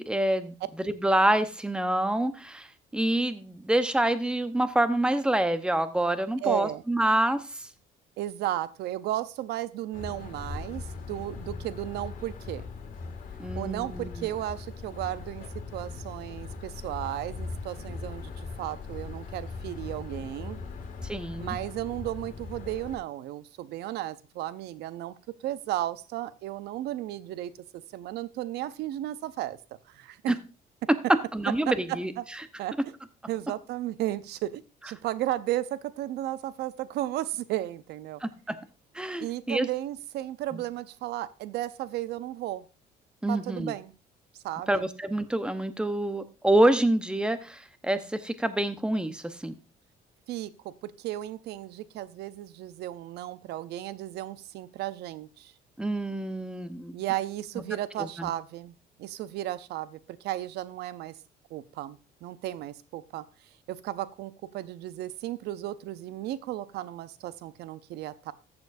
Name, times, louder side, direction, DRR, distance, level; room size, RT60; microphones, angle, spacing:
voice 1, 0.0-2.7 2.9-7.7 13.4-14.3 21.0-21.6 30.3-30.4 31.3-32.1 38.2-38.6 38.9-39.7 43.2-43.7 44.7-49.5 55.8-56.9 58.0-58.3, right 1 dB, 5° right, 11 dB, 0.9 m, -27 dB
voice 2, 6.4-6.8 8.2-12.7 13.5-15.5 15.7-20.6 21.4-25.2 25.4-29.6 29.9-30.3 31.7-32.2 32.6-32.9 33.3-38.2 39.2-42.7 43.3-43.9 44.4-44.9 50.3-55.5 56.9-61.1 61.5-63.2 63.7-68.3, right 14 dB, 80° right, 15 dB, 0.7 m, -34 dB
sound 1, 9.9-23.0, left 4 dB, 55° left, 2.1 m, -40 dB
14.5 x 7.1 x 2.6 m, 0.31 s
cardioid pair, 110°, 17 cm